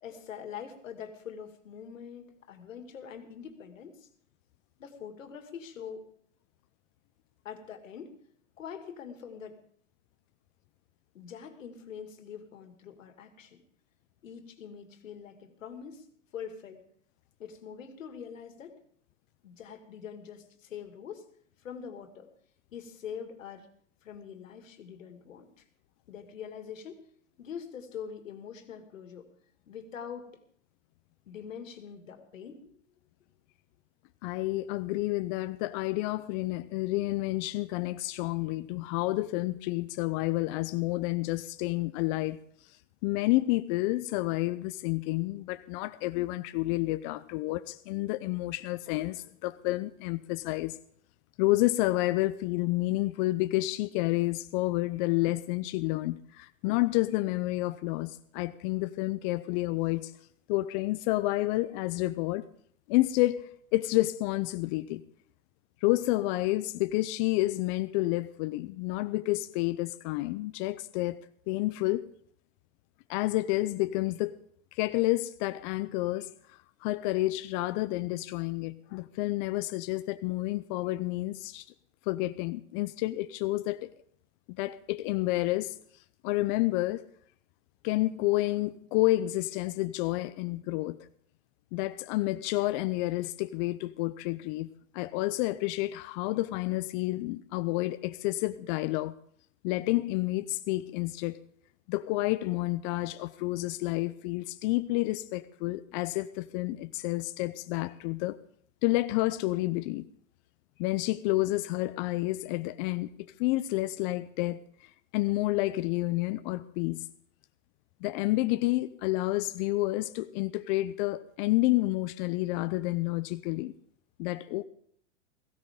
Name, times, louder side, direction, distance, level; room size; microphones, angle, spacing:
voice 1, 0.0-4.1 4.8-6.1 7.4-8.2 8.6-9.6 11.1-13.6 14.2-16.0 16.3-16.8 17.4-18.8 19.4-21.2 21.6-22.3 22.7-23.7 24.0-25.6 26.1-27.0 27.4-29.3 29.7-30.4 31.3-32.7, left 7 dB, 80° left, 2.4 m, -44 dB
voice 2, 34.2-42.4 43.0-50.8 51.4-60.1 60.5-62.4 62.9-65.0 65.8-71.2 71.5-72.1 73.1-74.4 74.7-81.7 82.1-83.9 84.5-85.7 86.2-87.0 87.8-91.0 91.7-94.7 94.9-99.1 99.6-101.4 101.9-108.4 108.8-110.0 110.8-117.1 118.0-123.7 124.2-124.6, left 18 dB, 40° left, 0.6 m, -29 dB
17.0 x 16.0 x 3.7 m
hypercardioid pair, 115°, 39 cm